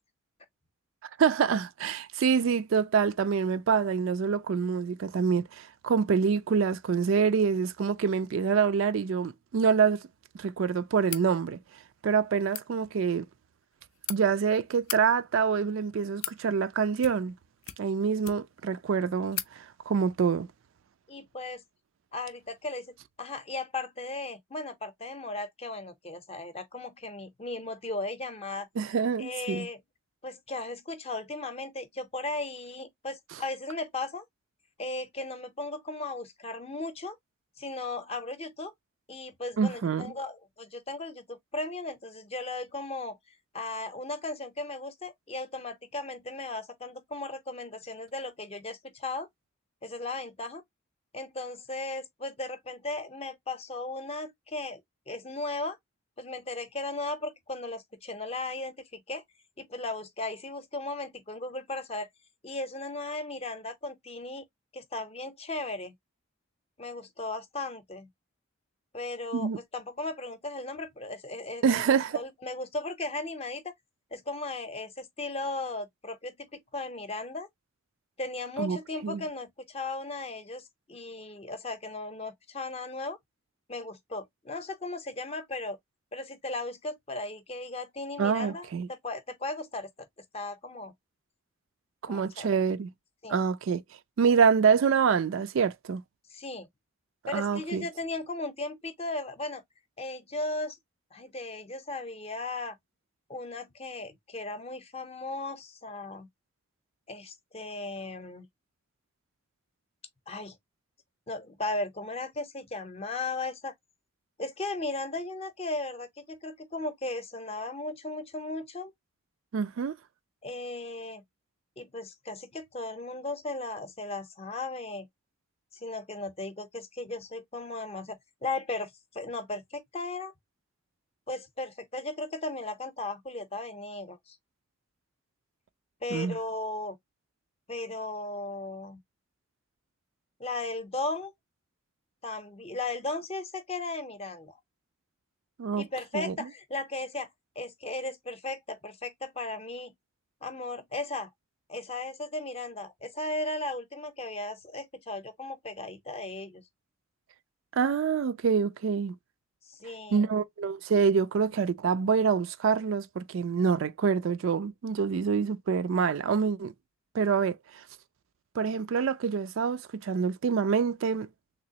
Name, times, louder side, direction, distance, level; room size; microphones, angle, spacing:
voice 1, 1.2-10.0 10.4-11.6 12.0-13.2 14.1-17.3 17.8-20.5 28.8-29.7 39.6-40.1 69.3-69.6 71.6-72.2 78.6-78.8 79.0-79.2 88.2-88.9 92.0-92.9 93.3-93.8 94.2-96.0 97.3-97.9 119.5-119.9 136.1-136.4 145.6-145.8 146.1-146.5 157.7-159.1 160.1-166.7 167.1-167.5 168.6-171.3, right 6 dB, 70° right, 0.4 m, -26 dB
sound 1, 11.0-11.3 12.4-12.7 13.6-14.2 14.7-15.0 15.8-16.4 17.0-17.4 17.6-18.6 18.9-19.0 19.3-19.5, left 13 dB, 75° left, 0.5 m, -37 dB
voice 2, 21.1-21.6 22.1-28.7 29.2-29.8 30.2-34.2 34.8-37.2 37.6-38.7 39.1-43.2 43.5-49.3 49.8-50.6 51.1-54.8 55.1-55.8 56.2-59.2 59.6-62.1 62.4-64.4 64.7-65.9 66.8-68.1 68.9-73.7 74.1-77.5 78.2-83.2 83.7-85.8 86.1-89.9 90.3-90.9 92.1-92.5 93.2-93.4 96.3-96.7 97.3-99.6 100.0-100.8 101.1-102.8 103.3-106.3 107.1-108.5 110.3-110.5 111.3-113.7 114.4-118.9 120.4-121.2 121.8-125.1 125.7-130.3 131.3-134.4 136.0-137.0 137.7-139.0 140.4-141.3 142.2-144.6 145.8-147.3 147.6-149.9 150.4-151.3 151.7-156.6 159.7-160.3, left 2 dB, 30° left, 0.6 m, -36 dB
3.3 x 3.0 x 2.8 m
head